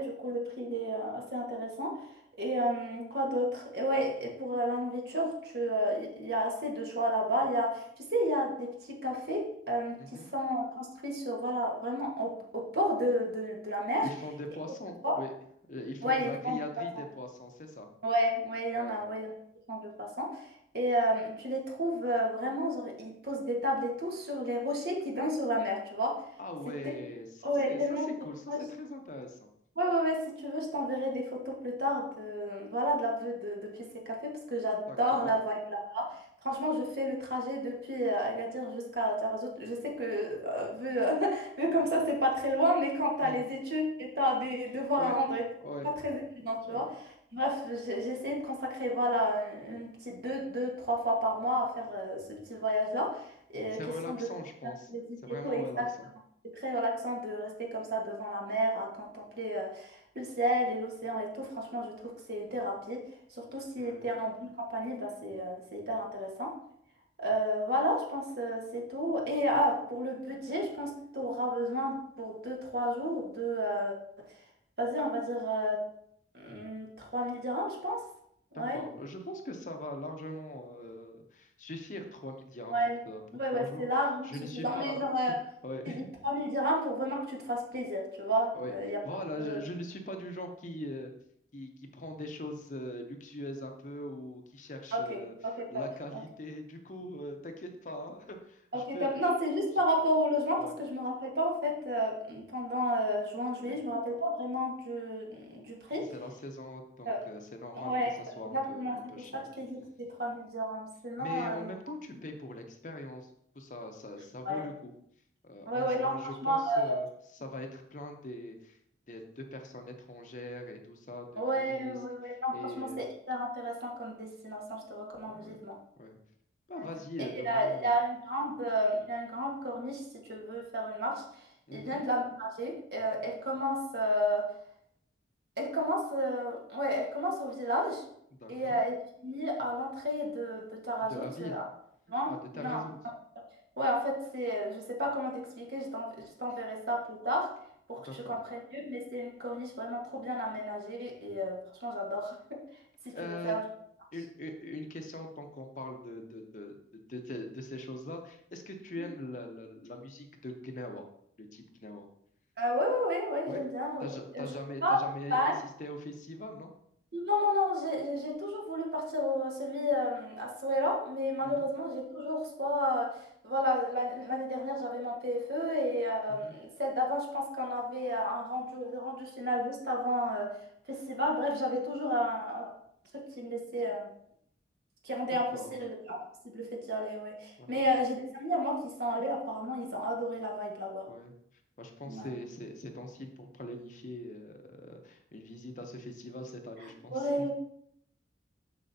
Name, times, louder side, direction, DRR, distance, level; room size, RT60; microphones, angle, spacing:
voice 1, 0.0-2.0 2.4-7.8 8.1-8.7 9.0-14.1 15.0-15.2 16.0-16.6 18.0-19.3 19.7-20.5 20.7-26.2 26.8-26.9 27.4-28.1 28.5-28.7 29.7-36.2 36.4-45.4 45.8-47.0 47.3-53.8 54.1-54.2 54.9-55.0 55.3-55.9 56.6-63.0 63.4-66.5 67.2-73.9 74.8-75.8 76.3-78.0 78.5-78.8 82.7-83.0 83.3-84.4 84.6-85.3 85.8-89.0 89.3-89.6 94.9-95.7 96.1-96.2 98.7-106.1 107.0-107.2 107.7-108.2 108.5-109.0 109.3-111.7 114.4-114.6 115.7-116.1 116.4-117.0 121.4-125.7 126.8-126.9 127.2-130.0 130.3-131.2 131.7-134.5 135.6-138.0 138.5-138.9 139.2-141.6 142.1-142.8 143.8-146.1 146.4-147.5 147.9-148.0 148.2-152.4 153.0-153.1 153.4-153.6 159.0-159.1 162.6-164.0 164.3-164.5 164.8-165.0 165.3-165.6 167.1-173.1 173.4-180.5 180.9-182.8 183.1-184.1 185.0-186.2 186.4-191.0 192.1-192.3 197.1-197.5, equal, 60° right, 0 dB, 1.5 m, -32 dB
voice 2, 14.0-15.3 15.7-17.9 18.7-19.0 26.4-28.4 28.8-29.5 34.9-35.3 43.2-43.5 45.0-45.2 45.6-45.9 46.6-46.9 53.7-54.9 55.2-56.1 63.8-64.0 78.5-82.7 83.1-83.2 83.5-83.8 84.2-85.4 85.6-86.1 88.5-88.7 89.0-91.1 91.5-95.3 95.7-99.2 100.6-100.8 103.6-103.8 105.9-107.9 108.4-109.5 111.2-114.9 115.4-117.1 117.4-118.8 119.1-122.0 122.3-123.0 125.3-125.6 126.0-126.2 126.7-128.0 131.7-132.0 138.4-138.8 141.1-141.5 142.3-143.0 148.1-148.4 153.1-153.6 154.1-156.8 157.1-161.0 161.4-162.1 163.5-163.6 164.0-165.5 165.8-166.7 171.4-171.7 176.3-176.5 185.5-185.7 187.6-187.7 191.0-191.3 191.8-197.5, left 1 dB, 45° left, 5 dB, 0.7 m, -42 dB
7.5 x 6.1 x 2.8 m, 0.70 s
head